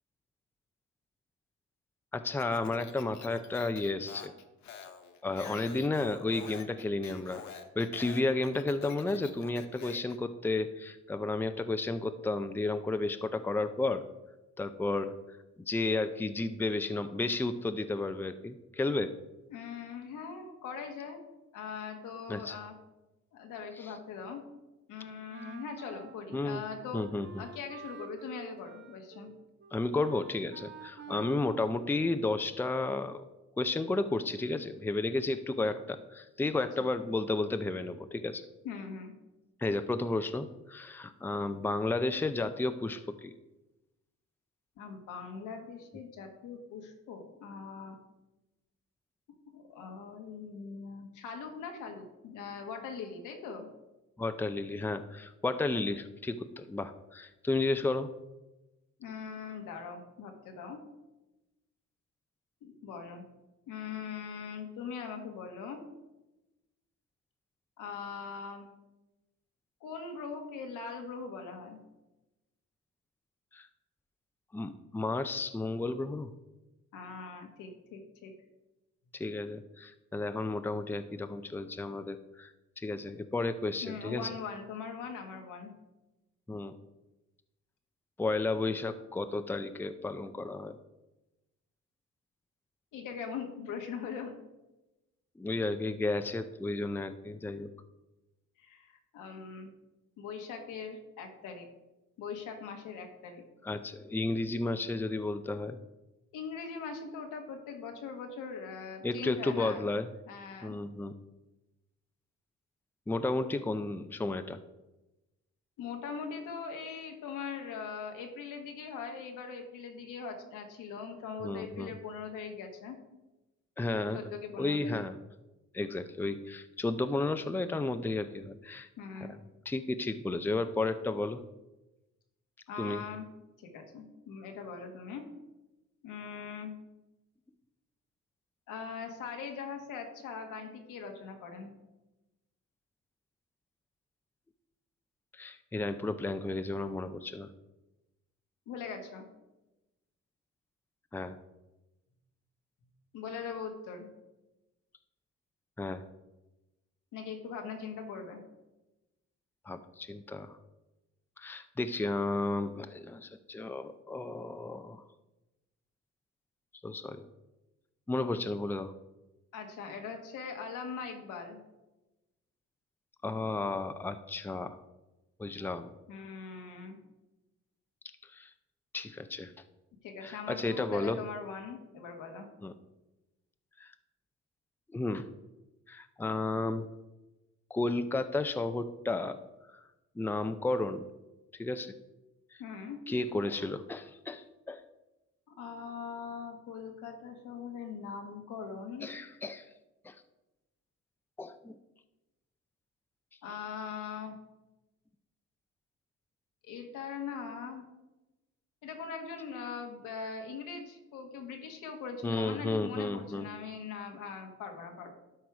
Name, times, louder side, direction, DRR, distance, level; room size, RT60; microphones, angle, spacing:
voice 1, 2.1-4.3 5.2-7.4 7.8-14.1 14.6-15.1 15.6-19.1 22.3-22.6 26.3-26.6 26.9-27.3 29.7-33.2 33.6-38.4 39.6-43.3 54.2-58.1 73.5-73.7 74.5-76.3 79.1-82.5 82.8-84.3 86.5-86.7 88.2-90.8 95.4-97.7 103.6-105.8 109.0-110.1 110.6-111.1 113.1-114.6 121.4-121.9 123.8-124.2 124.6-125.2 125.7-128.9 129.3-129.4 129.7-131.4 132.8-133.0 145.3-147.5 151.1-151.4 155.8-156.0 159.7-160.6 161.4-165.0 166.8-167.2 168.1-168.9 173.2-174.8 175.4-175.9 178.3-178.5 178.9-179.5 180.2-181.2 182.6-182.7 183.8-183.9 184.9-185.3 185.9-186.9 187.7-189.4 190.2-191.1 191.6-191.9 193.1-194.8 199.0-199.7 200.0-200.2 201.4-201.8 212.2-213.5, left 2 dB, 5° left, 10 dB, 0.5 m, -33 dB
Speech, 2.4-10.2, left 8 dB, 65° left, 0.9 m, -47 dB
voice 2, 19.5-21.2 21.5-22.7 23.3-24.4 24.9-27.0 27.4-29.3 31.1-31.3 36.6-36.7 38.6-39.1 44.8-48.0 49.5-53.6 59.0-60.8 62.6-63.2 63.7-65.8 67.8-68.7 69.8-71.8 76.9-78.3 83.8-85.7 92.9-94.3 98.6-99.7 100.2-101.7 102.2-103.4 106.3-109.9 110.3-110.7 115.8-123.0 124.1-125.0 129.0-129.3 132.7-133.3 133.6-135.2 136.0-136.7 138.7-141.7 148.7-149.2 153.1-154.1 157.1-158.4 169.5-171.6 176.1-177.0 180.0-182.5 192.6-193.0 195.5-199.1 203.4-204.4 206.6-207.8 208.8-215.1, left 6 dB, 90° left, 3 dB, 1.5 m, -41 dB
Wind instrument woodwind instrument, 25.3-32.5, right 6 dB, 35° right, 0.9 m, -50 dB
12.0 x 4.7 x 4.7 m, 1.0 s
cardioid pair, 90°, 30 cm